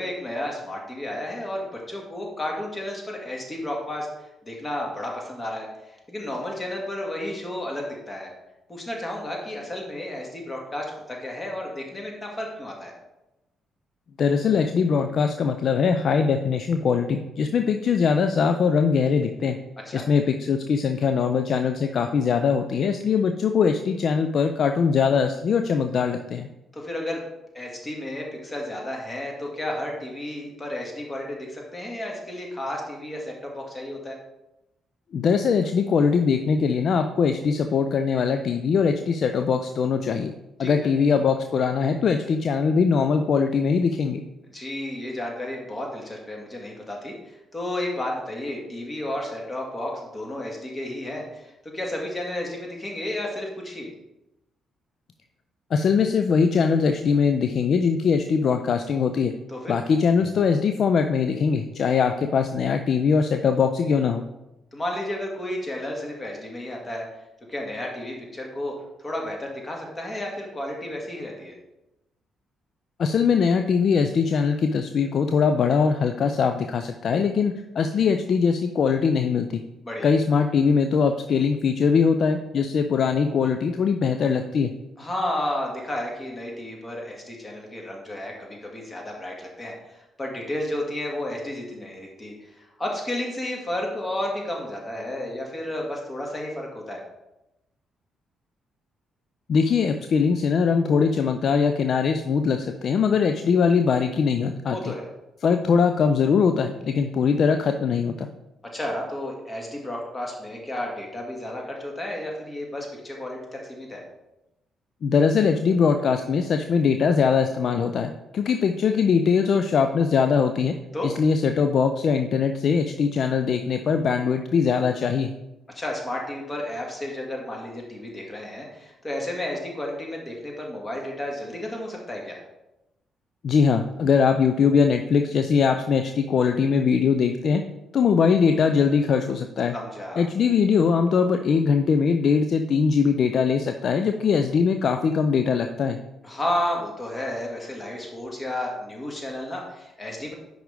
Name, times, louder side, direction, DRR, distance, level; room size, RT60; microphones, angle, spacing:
voice 1, 0.0-4.1 4.4-8.3 8.7-12.9 19.9-20.0 26.7-27.2 27.5-34.2 40.6-40.7 44.5-47.1 47.5-53.9 59.5-59.7 64.7-67.1 67.5-68.7 69.0-71.5 79.8-80.1 85.0-97.0 104.7-105.1 108.7-114.0 120.9-121.1 125.7-132.4 139.7-140.2 146.2-150.3, left 1 dB, 25° left, 0 dB, 1.9 m, -32 dB
voice 2, 14.2-19.6 19.9-26.5 35.1-40.3 40.6-44.2 55.7-59.3 59.7-64.2 73.0-79.6 80.0-84.7 99.5-104.8 105.4-108.3 115.0-120.7 121.0-125.3 133.4-137.6 137.9-139.7 140.2-146.0, left 6 dB, 50° left, 7 dB, 0.4 m, -21 dB
10.0 x 3.9 x 3.4 m, 0.94 s
figure-of-eight pair, 40°, 0 cm